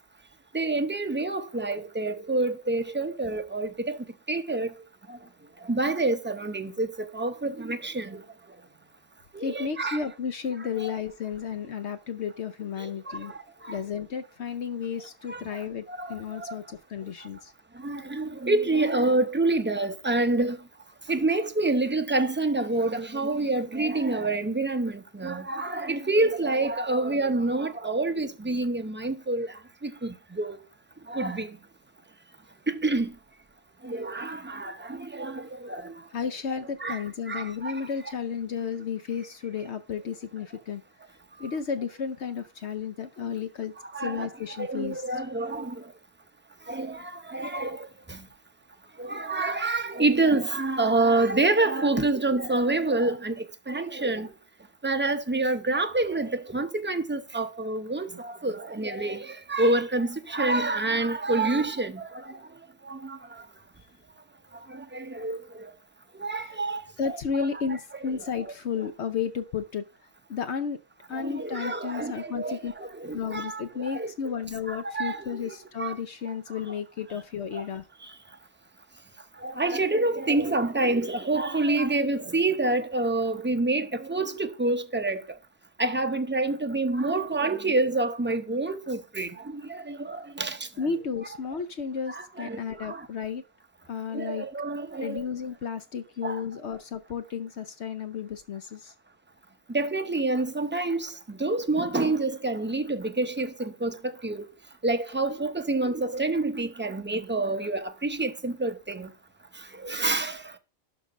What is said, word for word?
Their entire way of life, their food, their shelter, all dic- dictated by their surroundings. It's a powerful connection. It makes you appreciate the resilience and adaptability of humanity, doesn't it? Finding ways to thrive it in all sorts of conditions. It re- uh, truly does, and it makes me a little concerned about how we are treating our environment now. It feels like uh, we are not always being as mindful as we could go, could be. I share that concern. The environmental challenges we face today are pretty significant. It is a different kind of challenge that early cult- civilization faced. It is. Uh, they were focused on survival and expansion, whereas we are grappling with the consequences of our own success in a way, overconsumption and pollution. That's really ins- insightful a way to put it. The un- untightened consequences of progress. It makes you wonder what future historians will make it of your era. I shudder of think sometimes. uh, Hopefully, they will see that uh, we made efforts to course correct. I have been trying to be more conscious of my own footprint. Me too. Small changes can add up, right? Uh, like reducing plastic use or supporting sustainable businesses. Definitely, and sometimes those small changes can lead to bigger shifts in perspective, like how focusing on sustainability can make uh, you appreciate simpler things.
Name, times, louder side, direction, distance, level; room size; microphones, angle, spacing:
voice 1, 0.5-4.0 4.3-4.7 5.7-6.9 7.1-8.2 9.3-10.0 10.8-11.0 13.6-13.7 15.3-15.4 15.9-16.1 17.8-20.6 21.1-29.5 29.8-30.6 31.1-31.5 32.7-33.1 33.8-35.9 36.8-37.0 37.3-37.7 43.9-44.3 44.6-45.7 46.7-47.9 49.0-53.3 53.7-54.3 54.8-62.4 62.9-63.2 64.7-65.4 66.2-66.8 67.0-67.2 68.1-68.5 71.1-73.6 73.9-74.1 74.7-75.5 75.8-76.0 79.4-85.2 85.8-90.6 92.1-93.0 94.1-95.2 96.2-96.4 99.7-104.0 104.2-104.4 104.8-109.1 109.8-110.4, right 2 dB, 10° right, 0.6 m, -27 dB
voice 2, 9.4-13.3 13.7-17.5 34.6-34.7 36.1-40.8 41.4-43.7 44.0-45.0 67.0-69.8 70.3-70.8 71.1-72.7 73.1-77.8 90.8-93.4 93.9-94.5 95.0-98.9, left 6 dB, 60° left, 1.0 m, -33 dB
12.0 x 4.1 x 5.2 m
omnidirectional pair, 1.3 m